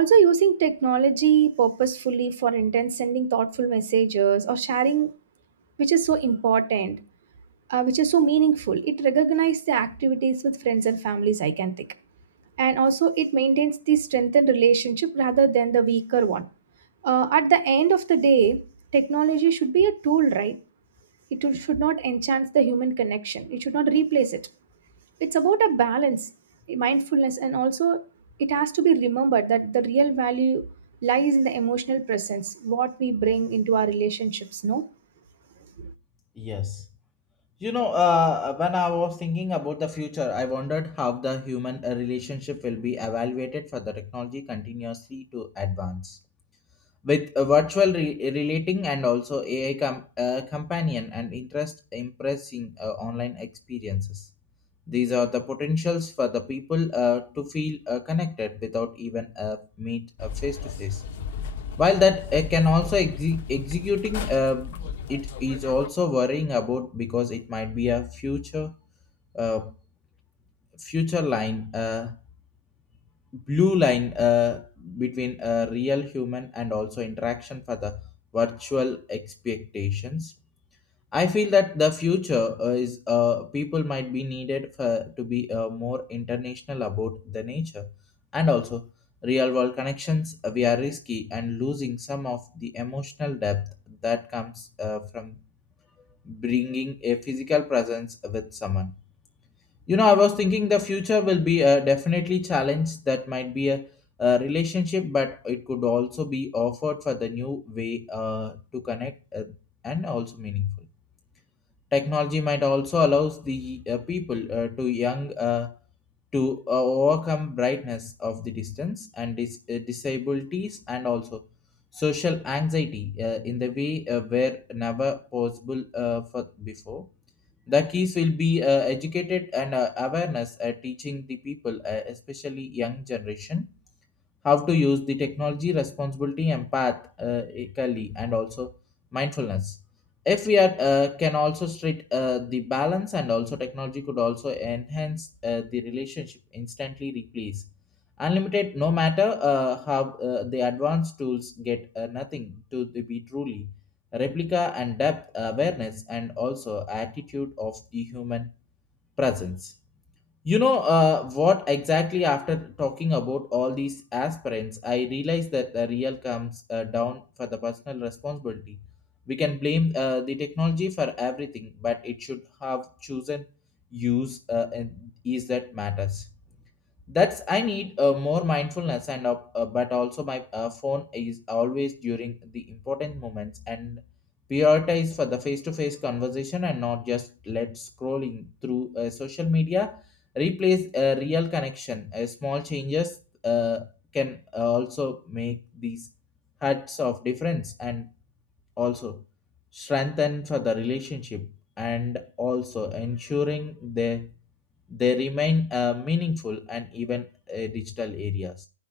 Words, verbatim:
Also, using technology purposefully, for instance, sending thoughtful messages or sharing, which is so important, uh, which is so meaningful. It recognizes the activities with friends and families, I can think. And also, it maintains the strengthened relationship rather than the weaker one. Uh, at the end of the day, technology should be a tool, right? It should should not enhance the human connection, it should not replace it. It's about a balance, mindfulness, and also it has to be remembered that the real value lies in the emotional presence, what we bring into our relationships, no? Yes. You know, uh, when I was thinking about the future, I wondered how the human uh, relationship will be evaluated for the technology continuously to advance. With a virtual re- relating and also A I com- uh, companion and interest impressing uh, online experiences. These are the potentials for the people uh, to feel uh, connected without even uh, meet uh, face to face. While that uh, can also exe- executing, uh, it is also worrying about because it might be a future, uh, future line. Uh, blue line uh, between a real human and also interaction for the virtual expectations. I feel that the future uh, is uh, people might be needed for, to be uh, more international about the nature and also real world connections. Uh, we are risky and losing some of the emotional depth that comes uh, from bringing a physical presence with someone. You know, I was thinking the future will be a definitely challenge that might be a, a relationship, but it could also be offered for the new way uh, to connect uh, and also meaningful. Technology might also allows the uh, people uh, to young uh, to uh, overcome brightness of the distance and dis- uh, disabilities and also social anxiety uh, in the way uh, where never possible uh, for before. The keys will be uh, educated and uh, awareness at teaching the people, uh, especially young generation, how to use the technology responsibility empath uh, ethically and also mindfulness. If we are uh, can also straight uh, the balance and also technology could also enhance uh, the relationship instantly replace unlimited no matter uh, how uh, the advanced tools get uh, nothing to the be truly replica and depth awareness and also attitude of the human presence. You know uh, what exactly after talking about all these aspirants, I realized that the real comes uh, down for the personal responsibility. We can blame uh, the technology for everything, but it should have chosen use uh, and is that matters. That's I need uh, more mindfulness and uh, uh, but also my uh, phone is always during the important moments and prioritize for the face-to-face conversation and not just let scrolling through uh, social media replace a real connection. Uh, small changes uh, can also make these hearts of difference and also strengthen for the relationship and also ensuring they they remain uh, meaningful and even uh, digital areas.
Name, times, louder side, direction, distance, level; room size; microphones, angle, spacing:
voice 1, 0.0-5.1 5.8-7.0 7.7-11.7 12.6-16.4 17.0-18.6 18.9-20.6 21.4-24.4 25.2-26.2 26.7-28.0 28.4-30.6 31.0-34.8, right 7 dB, 50° right, 1.0 m, -21 dB
voice 2, 36.4-36.8 37.6-46.2 47.0-54.3 54.9-61.0 61.8-68.7 69.3-69.7 70.8-72.2 73.3-78.0 78.3-80.3 81.1-87.9 88.3-88.8 89.2-93.7 94.0-95.3 96.3-98.9 99.9-103.9 104.2-109.5 109.8-110.8 111.9-115.7 116.3-121.4 121.9-127.1 127.7-133.7 134.4-138.7 139.1-139.8 140.3-147.6 148.2-153.7 154.1-158.5 159.2-159.7 160.4-168.8 169.3-173.4 173.9-176.3 177.1-184.0 184.5-190.0 190.4-193.2 193.4-196.1 196.6-198.1 198.8-199.2 199.7-201.5 201.8-204.3 204.9-208.7, left 5 dB, 10° left, 0.5 m, -26 dB
sound 1, 60.2-65.9, left 7 dB, 45° left, 0.7 m, -34 dB
15.5 x 5.6 x 2.5 m
hypercardioid pair, 150°, 0 cm